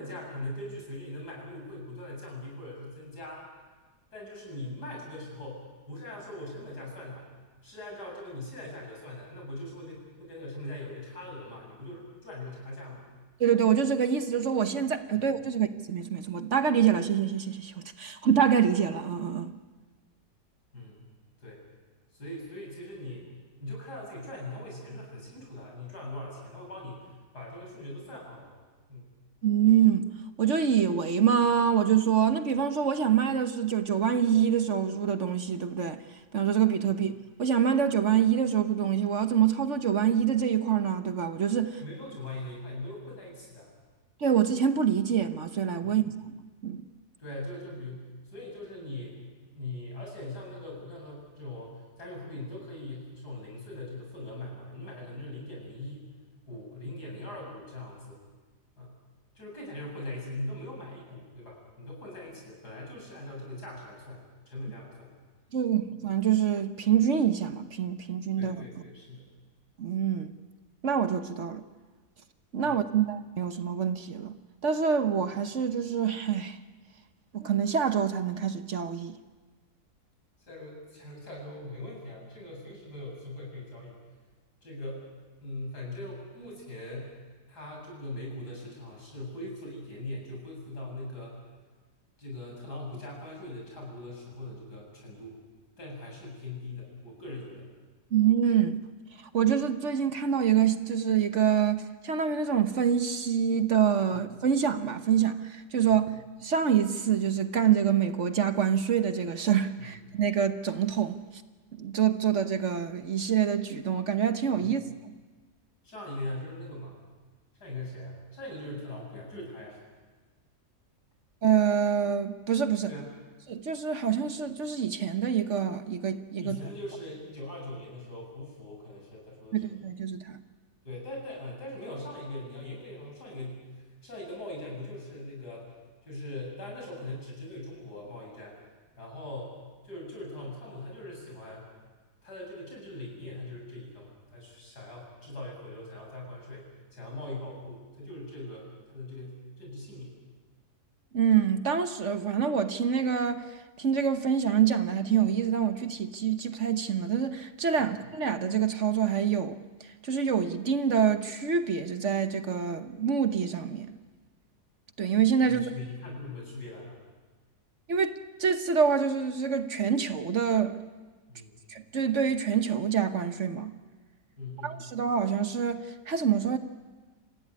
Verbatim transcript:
价可能根据随着你的买入会不断的降低或者是增加，但就是你卖出的时候不是按照收购成本价算的，是按照这个你现在价格算的，那不就是会跟会跟那个成本价有一个差额嘛？你不就赚这个差价吗？对对对，我就这个意思，就是说我现在，呃，对，我就这个意思，没错没错，我大概理解了，谢谢谢谢谢谢，我我大概理解了，嗯嗯嗯。嗯，对，所以所以其实你你就看到自己赚钱，他会显示很清楚的，你赚了多少钱，他会帮你把这个数学都算好。嗯。嗯，我就以为嘛，我就说，那比方说我想卖的是九九万一的收入的东西，对不对？比方说这个比特币，我想卖掉九万一的收入的东西，我要怎么操作九万一的这一块呢？对吧？我就是。没有九万一的一块，你都混在一起的。对，我之前不理解嘛，所以来问一下嘛。嗯。对，就就比如，所以就是你你，而且像这个股票和这种加密货币，你都可以这种零碎的这个份额买嘛，你买的可能是零点零一股、零点零二股这样子。就是更加就是混在一起，你都没有买一股，对吧？你都混在一起，本来就是按照这个价值来算，成本价来算。就反正就是平均一下嘛，平平均的。对对对，是的。嗯，那我就知道了。那我现在没有什么问题了，但是我还是就是，唉，我可能下周才能开始交易。下周下下周没问题啊，这个随时都有机会可以交易。这个嗯，反正目前。它这个美股的市场是恢复了一点点，就恢复到那个这个特朗普加关税的差不多的时候的这个程度，但是还是偏低的，我个人觉得。嗯，我就是最近看到一个，就是一个相当于那种分析的分享吧，分享就是说上一次就是干这个美国加关税的这个事儿，那个总统做做的这个一系列的举动，我感觉还挺有意思的。上一个就是那个嘛。上一个是谁啊？上一个就是特朗普呀，就是他呀。呃，不是不是，是就是好像是就是以前的一个一个一个。以前就是一九二九年的时候，胡佛可能是他说的是。对对对，就是他。对，但但呃，但是没有上一个，你要严格来说，上一个上一个贸易战不就是那个，就是当然那时候可能只针对中国贸易战，然后就是就是特朗普，特朗普他就是喜欢他的这个政治理念，他就是这一个嘛，他想要制造业回流，想要加关税。想要贸易保护，它就是这个它的这个政治信念。嗯，当时反正我听那个听这个分享讲的还挺有意思，但我具体记记不太清了。但是这两他俩的这个操作还有就是有一定的区别，就在这个目的上面。对，因为现在就是。你看出什么区别来了？因为这次的话就是这个全球的，全就是对于全球加关税嘛。当时的话好像是他怎么说？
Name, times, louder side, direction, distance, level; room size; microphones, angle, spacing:
voice 1, 0.0-3.4 4.1-7.3 7.6-13.1 15.1-15.3 20.7-21.0 21.4-21.6 22.1-23.3 23.6-27.0 27.3-28.5 28.9-29.1 41.8-43.7 45.8-46.0 47.2-49.2 49.5-56.0 56.5-58.2 58.8-59.0 59.3-65.1 65.8-65.9 68.4-69.2 72.6-72.8 80.5-84.0 84.6-85.0 85.4-87.1 87.5-91.3 92.2-95.4 95.8-97.7 104.1-104.2 105.9-106.0 109.8-110.0 114.6-114.7 115.8-116.9 117.6-119.8 122.9-123.1 126.4-129.6 130.8-133.6 134.0-135.7 136.0-138.5 139.0-139.6 139.8-141.7 142.2-146.7 146.9-148.7 148.9-150.2 157.8-158.0 165.5-167.0 171.3-171.5 174.4-174.8, left 1 dB, 85° left, 8.3 m, -41 dB
voice 2, 13.4-19.5 29.4-30.1 30.4-36.0 36.3-37.1 37.4-41.8 44.2-46.9 65.5-68.7 69.8-70.3 70.8-71.6 72.5-74.4 74.6-76.6 77.3-79.2 98.1-98.8 99.3-106.2 106.4-111.2 111.8-114.8 121.4-122.9 123.5-126.6 129.5-130.4 151.1-153.5 153.8-159.6 160.0-163.9 165.0-165.7 167.9-170.8 171.7-173.7 174.6-176.6, right 8 dB, 50° right, 1.3 m, -26 dB
28.5 x 15.5 x 9.8 m
omnidirectional pair, 1.7 m